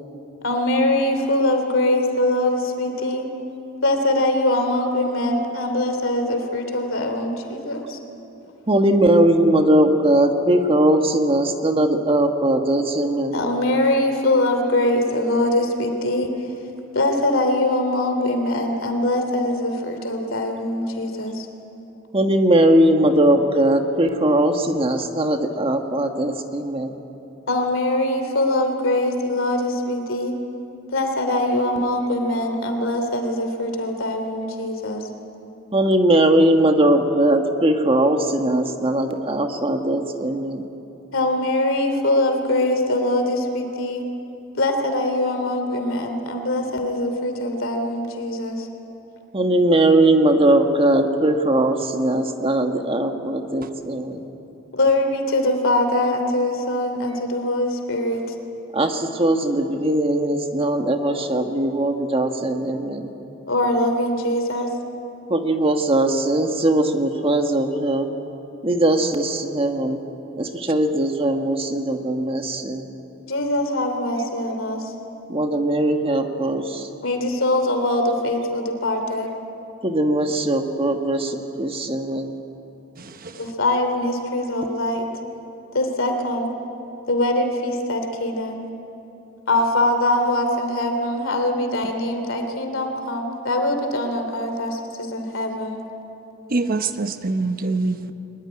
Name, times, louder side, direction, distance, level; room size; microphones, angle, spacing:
voice 1, 0.4-3.3 3.8-8.0 13.3-16.3 16.9-21.5 27.5-30.4 30.9-35.1 41.1-44.0 44.5-48.7 54.7-58.2 63.5-64.7 73.3-74.9 77.0-79.3 83.3-85.1 85.7-86.5 87.1-88.6 89.5-95.8, left 1 dB, 70° left, 3.1 m, -22 dB
voice 2, 8.7-13.4 22.1-26.9 35.7-40.6 49.3-54.2 58.7-63.1 65.3-68.1 68.6-70.0 70.4-72.9 75.3-76.9 79.8-82.3, right 1 dB, 25° right, 1.5 m, -20 dB
voice 3, 83.0-83.4 96.5-98.1, right 3 dB, 45° right, 1.0 m, -25 dB
22.5 x 20.5 x 9.7 m
head